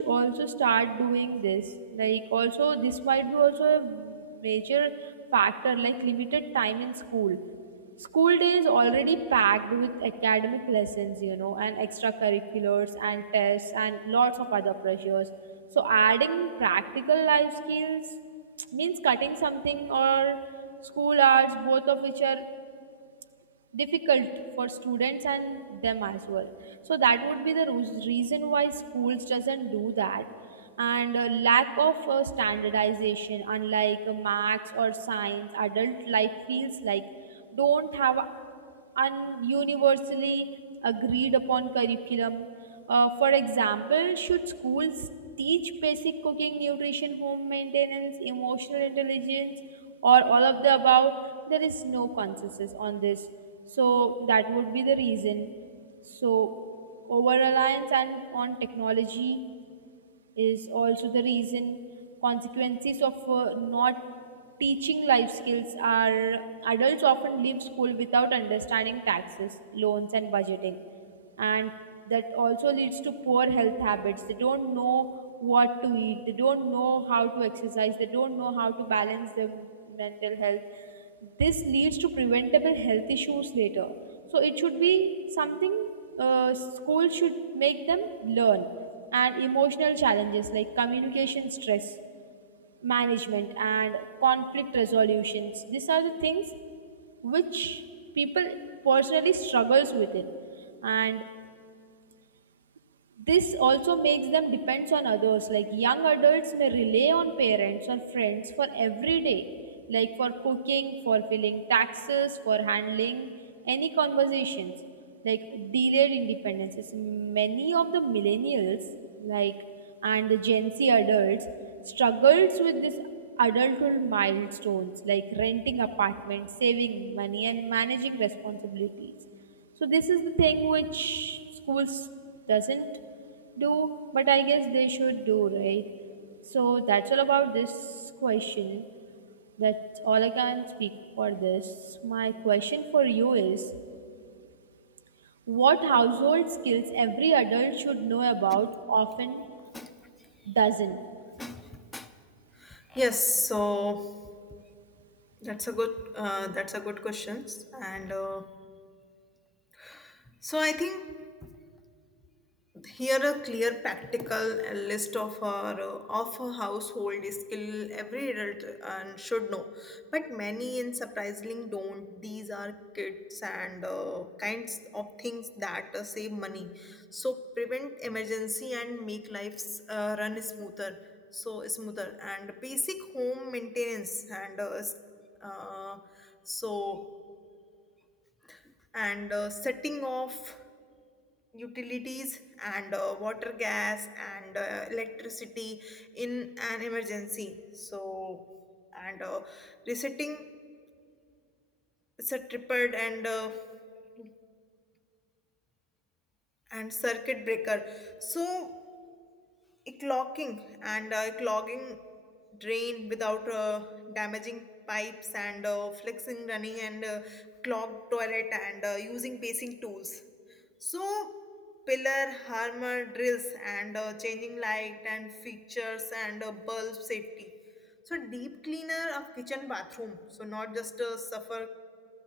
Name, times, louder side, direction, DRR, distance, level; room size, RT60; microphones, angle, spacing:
voice 1, 0.0-1.6 1.9-4.9 5.3-7.4 8.1-15.3 15.8-18.0 18.7-20.4 21.0-22.4 23.7-24.3 24.6-30.2 30.8-37.0 37.5-38.3 39.0-40.5 40.8-42.5 42.9-44.9 45.4-49.5 50.0-51.1 51.5-53.2 53.8-55.5 56.2-56.5 57.1-59.4 60.4-61.8 62.2-64.0 64.6-70.8 71.4-71.7 72.1-75.1 75.4-80.6 81.2-83.9 84.3-85.1 85.4-88.7 89.1-91.9 92.8-96.4 97.2-97.8 98.2-98.6 98.8-100.3 100.8-101.2 103.3-109.4 109.9-113.3 113.6-114.7 115.2-118.8 119.2-119.5 120.0-121.4 121.9-122.9 123.4-129.1 129.8-131.4 131.7-132.0 132.5-132.9 133.6-135.8 136.5-137.7 138.2-138.8 139.6-139.8 140.0-140.9 141.2-141.7 142.0-143.6 145.5-149.4 150.5-151.0, right 7 dB, 65° right, 11 dB, 0.5 m, -25 dB
voice 2, 151.4-152.1 152.6-154.1 155.4-158.5 159.8-161.1 161.4-161.5 162.7-181.0 181.3-184.9 185.4-187.1 188.5-188.6 188.9-190.6 191.5-198.4 198.9-200.5 202.2-203.6 204.2-204.3 206.7-208.8 209.9-212.0 212.5-220.2 220.8-221.4 221.9-227.5 228.1-231.7, left 2 dB, 5° left, 10 dB, 0.7 m, -34 dB
13.5 x 13.5 x 7.5 m, 2.3 s
figure-of-eight pair, 90°, 0 cm